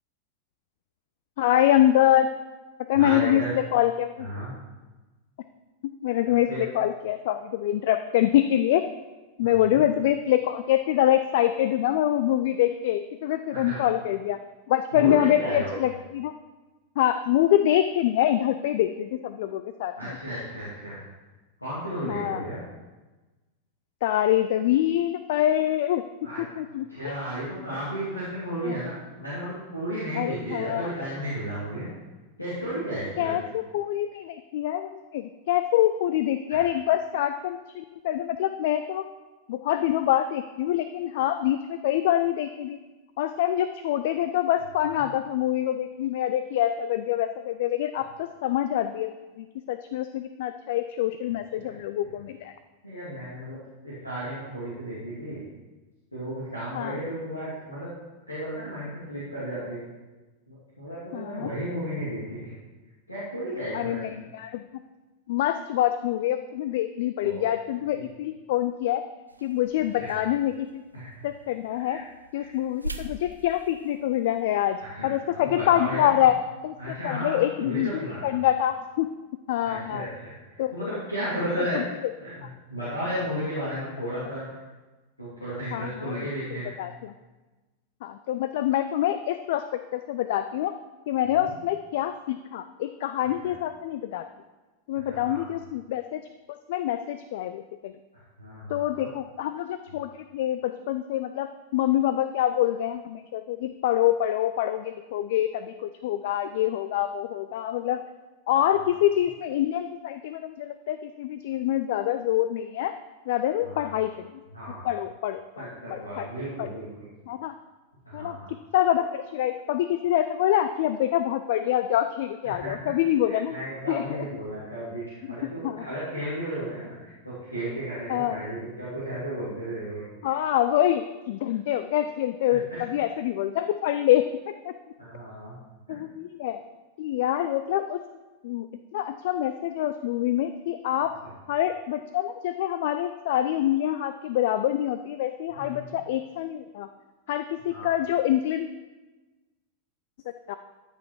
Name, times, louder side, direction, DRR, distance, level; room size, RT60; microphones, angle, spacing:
voice 1, 1.4-2.3 2.9-4.3 5.8-8.8 9.4-14.4 14.7-16.3 17.0-20.2 22.1-22.4 24.0-26.0 26.4-26.9 28.6-28.8 30.1-30.9 33.2-39.0 39.5-42.8 43.2-52.6 56.7-57.0 61.1-61.5 63.7-64.7 65.3-69.0 69.4-70.8 71.2-72.0 72.3-74.8 75.0-76.4 76.6-76.7 77.0-79.1 79.5-80.1 80.6-81.0 81.7-81.8 85.7-87.1 88.0-90.7 91.1-94.3 94.9-96.2 96.5-97.9 98.7-108.0 108.5-112.9 113.3-114.3 114.8-115.6 115.9-116.3 116.6-116.7 117.3-117.5 118.1-123.6 123.9-124.0 125.4-125.8 128.1-128.4 130.2-134.7 135.9-136.6 137.0-138.0 138.4-141.1 141.5-146.9 147.3-148.7 150.5-150.6, left 12 dB, 55° left, 11 dB, 0.4 m, -25 dB
voice 2, 2.9-3.5 4.2-4.5 6.2-6.6 9.4-9.8 13.5-13.8 14.9-15.7 20.0-21.0 21.6-22.6 26.2-26.4 26.9-31.9 32.4-33.3 36.5-36.6 45.0-45.1 51.5-51.8 52.8-53.6 53.8-55.4 56.1-57.9 58.3-59.9 60.5-62.6 63.1-64.0 67.2-67.4 67.9-68.0 69.9-70.1 70.9-71.2 71.7-72.0 72.4-72.5 74.8-76.1 76.8-78.4 79.6-81.8 82.2-84.4 85.2-86.8 91.2-91.5 93.4-93.5 95.1-95.5 98.1-98.8 108.7-108.9 113.6-113.8 114.5-114.9 115.6-117.1 118.0-118.5 122.4-122.9 123.2-130.4 132.7-132.8 135.0-135.5 135.9-136.0 141.2-141.3 145.5-146.0 147.7-147.9, equal, 85° left, -9 dB, 2.6 m, -34 dB
sound 1, 69.3-74.6, right 1 dB, 80° right, 0.7 m, -43 dB
13.5 x 5.8 x 4.7 m, 1.2 s
figure-of-eight pair, 90°, 0 cm